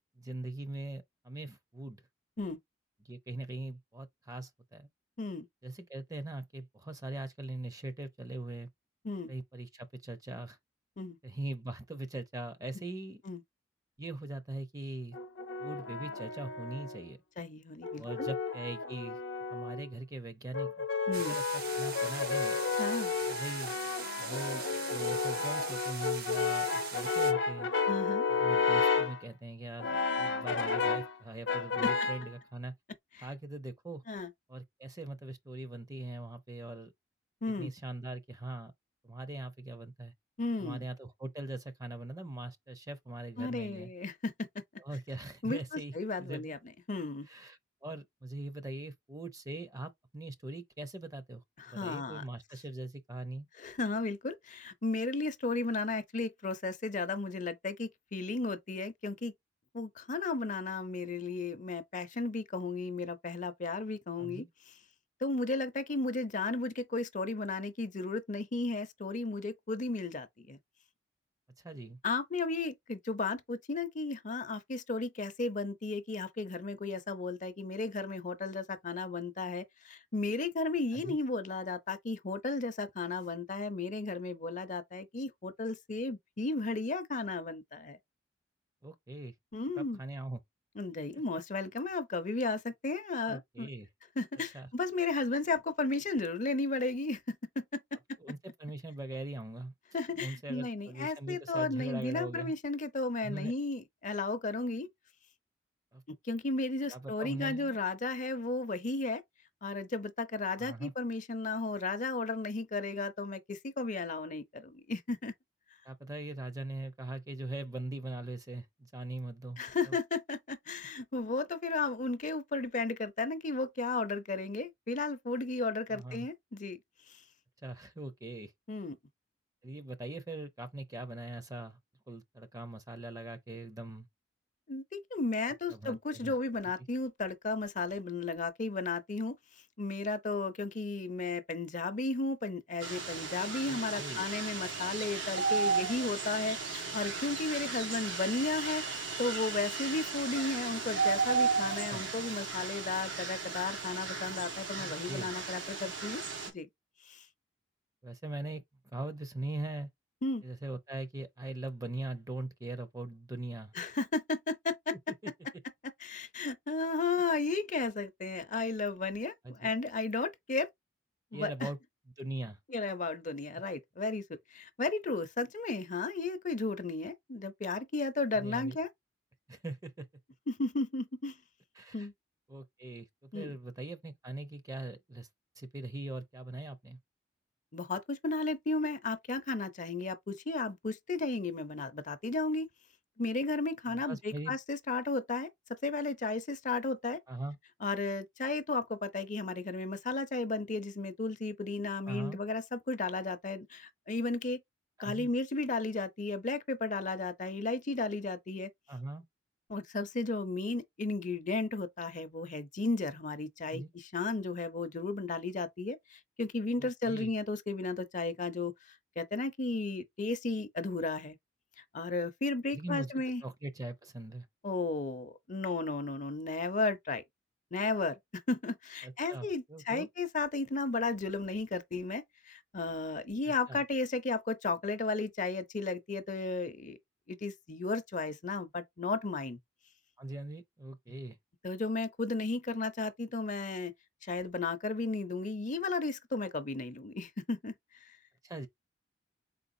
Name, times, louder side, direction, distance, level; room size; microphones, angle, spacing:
voice 1, 0.2-2.0 3.0-4.9 5.6-8.7 9.3-10.6 11.2-13.2 14.0-15.2 15.6-17.2 18.0-19.2 19.5-20.9 21.2-22.6 23.3-23.7 24.2-24.6 24.9-27.7 28.3-32.7 33.2-34.0 34.5-36.9 37.6-38.7 39.0-40.1 40.6-43.9 44.8-45.9 46.2-46.6 47.3-51.4 51.7-53.5 64.2-64.5 71.6-72.0 80.9-81.2 88.8-89.3 89.8-90.4 91.1-91.2 93.2-93.9 94.5-94.7 98.2-99.7 100.2-102.5 103.2-103.5 105.9-106.0 106.9-107.8 110.6-110.9 115.8-120.0 125.9-126.3 127.6-128.5 129.6-131.8 132.1-134.1 135.7-136.3 143.7-144.2 151.9-152.0 154.8-155.3 158.0-158.6 158.9-159.9 160.4-163.7 165.2-165.3 169.4-169.7 171.3-171.8 172.2-172.6 178.3-178.8 179.5-180.1 181.8-182.1 182.5-183.1 183.3-185.3 185.6-187.0 193.9-194.6 197.3-197.6 202.1-202.4 205.0-205.3 208.9-209.2 213.7-213.9 216.8-217.3 222.7-223.1 223.4-224.5 229.0-230.1 233.7-233.8 240.2-241.4 248.4-248.7, right 2 dB, 20° right, 0.6 m, -41 dB
Brass instrument, 15.1-17.1 17.8-19.9 20.5-29.2 29.8-31.2 31.5-32.3, left 5 dB, 80° left, 0.7 m, -32 dB
voice 2, 17.4-18.3 21.1-21.4 22.8-23.1 27.9-28.3 31.8-32.1 33.2-33.3 34.1-34.3 37.4-37.7 40.4-40.9 43.4-44.6 45.4-46.6 46.9-47.3 51.6-52.2 53.6-59.3 59.7-64.5 65.2-70.6 72.0-88.0 89.5-90.0 90.8-93.7 94.2-98.0 99.9-104.9 106.3-109.2 109.6-115.3 119.6-126.8 128.7-129.0 134.7-139.4 139.8-156.2 156.5-156.7 157.1-157.3 160.2-160.4 163.7-165.0 166.0-170.7 171.3-171.7 172.7-178.9 180.5-181.4 181.9-182.1 183.3-183.5 187.7-192.7 193.2-195.5 195.8-197.2 197.8-204.6 205.0-208.7 209.7-218.7 219.2-221.4 221.9-223.4 224.6-227.2 227.7-237.0 237.3-239.6 241.6-243.9 244.3-247.7, left 3 dB, 45° left, 0.6 m, -34 dB
sound 1, 21.1-27.3, right 6 dB, 55° right, 0.9 m, -42 dB
sound 2, 142.8-156.5, right 4 dB, 90° right, 1.4 m, -35 dB
4.4 x 4.0 x 2.6 m
head